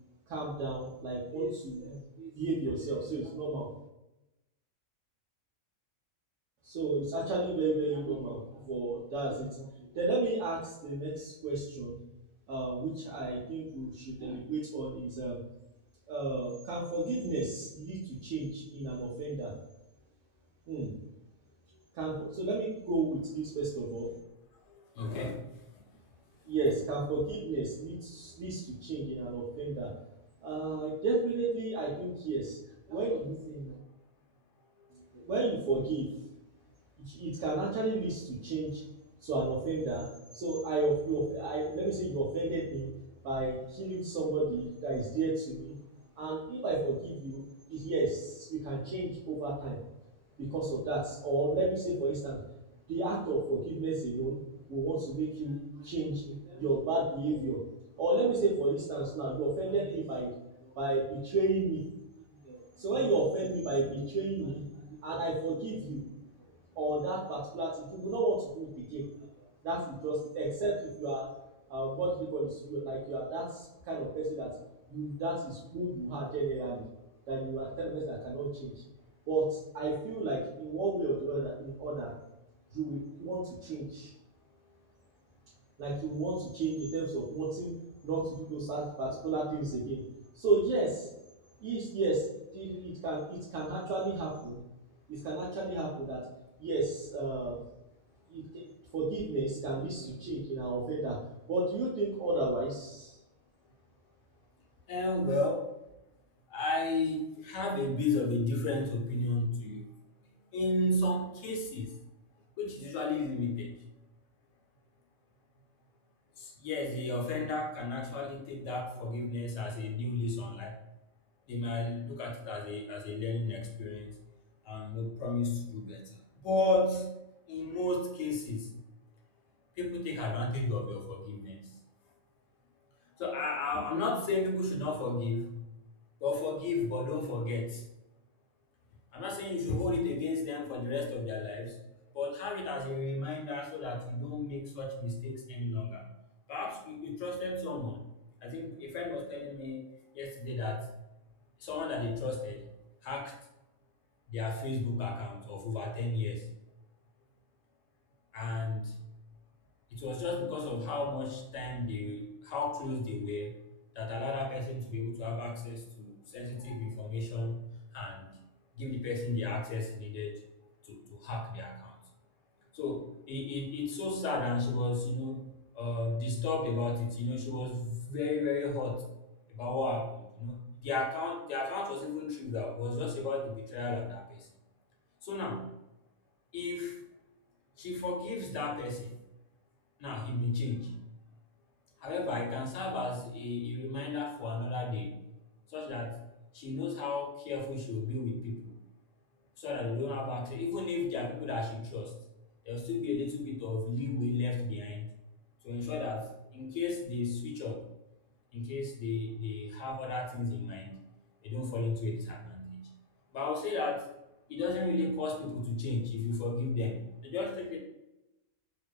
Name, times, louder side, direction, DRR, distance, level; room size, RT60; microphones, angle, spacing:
voice 1, 0.3-3.7 6.6-12.0 12.5-15.4 16.1-19.5 20.7-20.9 21.9-24.1 26.5-29.9 30.4-32.6 32.9-33.8 35.1-36.1 37.0-38.8 39.2-40.1 40.3-42.9 43.2-45.8 46.2-49.8 50.4-52.4 52.9-54.4 54.7-57.6 58.0-60.3 60.6-61.8 62.4-66.1 66.8-69.1 69.6-71.3 71.7-74.5 74.9-76.8 77.3-78.8 79.3-82.1 82.7-84.1 85.8-87.7 88.0-90.0 90.3-91.1 91.6-92.2 92.5-94.6 95.1-96.2 96.6-97.6 98.3-98.6 98.9-101.2 101.5-103.2, right 2 dB, 70° right, -4 dB, 0.9 m, -33 dB
voice 2, 24.9-25.4 104.9-105.7 106.5-109.8 110.5-111.9 112.6-113.7 116.4-120.8 121.5-124.1 124.7-126.0 126.4-127.1 127.5-128.7 129.8-131.7 133.2-135.6 136.2-137.8 139.1-141.8 142.1-146.1 146.5-148.0 148.4-149.9 150.1-150.9 151.6-152.6 153.0-153.3 154.3-156.5 158.3-159.0 159.9-163.5 164.0-167.6 167.9-168.3 168.8-170.3 170.9-171.9 172.7-175.4 175.7-179.0 179.6-184.2 185.2-185.7 186.5-186.9 187.8-189.1 190.0-191.0 192.0-195.1 195.7-196.2 196.5-198.7 199.6-202.1 202.7-205.1 205.6-207.8 208.5-210.9 211.4-212.9 213.3-214.1 214.5-217.8, left 3 dB, 70° left, 1 dB, 0.9 m, -34 dB
2.6 x 2.2 x 2.2 m, 0.90 s
omnidirectional pair, 1.4 m